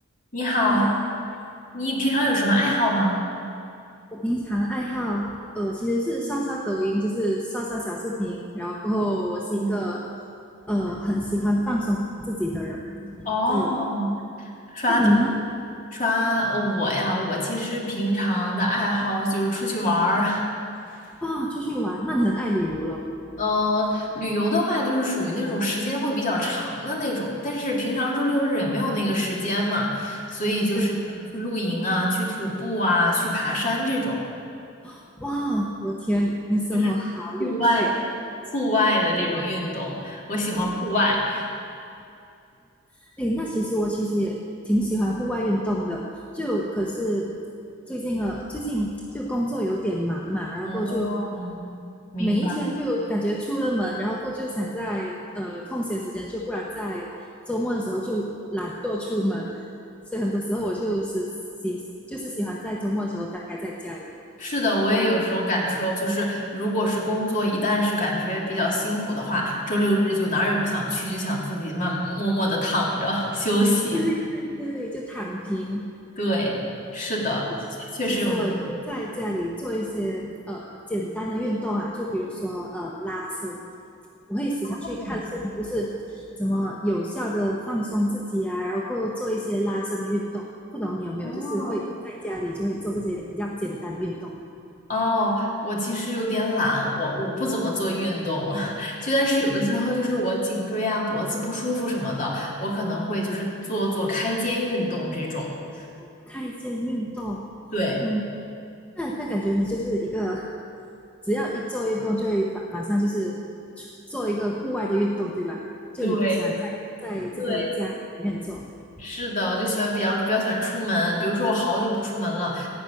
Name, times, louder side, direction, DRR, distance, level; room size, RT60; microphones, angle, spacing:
voice 1, 0.3-0.9 1.7-3.2 9.4-9.7 13.2-14.1 14.7-15.2 15.9-20.4 23.4-30.9 31.3-34.2 36.7-37.0 37.4-37.9 38.5-41.5 50.6-51.6 52.1-52.5 64.4-74.0 76.2-76.6 76.9-77.5 77.9-78.5 84.6-85.2 91.2-91.8 94.9-105.5 107.7-108.0 116.0-116.4 117.4-117.7 119.0-122.7, left 1 dB, 35° left, -3 dB, 2.4 m, -25 dB
voice 2, 4.1-10.0 10.7-13.7 14.9-15.4 21.2-23.0 30.7-30.9 34.8-37.9 40.6-40.8 43.0-46.0 46.3-47.3 47.9-51.1 52.2-57.1 57.5-59.5 60.1-61.3 61.6-61.8 62.1-64.1 73.9-75.8 78.1-83.6 84.3-90.5 90.7-94.4 99.2-99.5 106.0-107.4 108.0-108.2 109.0-110.5 111.2-113.4 113.8-115.6 115.9-116.7 117.0-117.9 118.2-118.6, equal, 5° left, -3 dB, 0.9 m, -27 dB
15.5 x 6.1 x 8.9 m, 2.5 s
head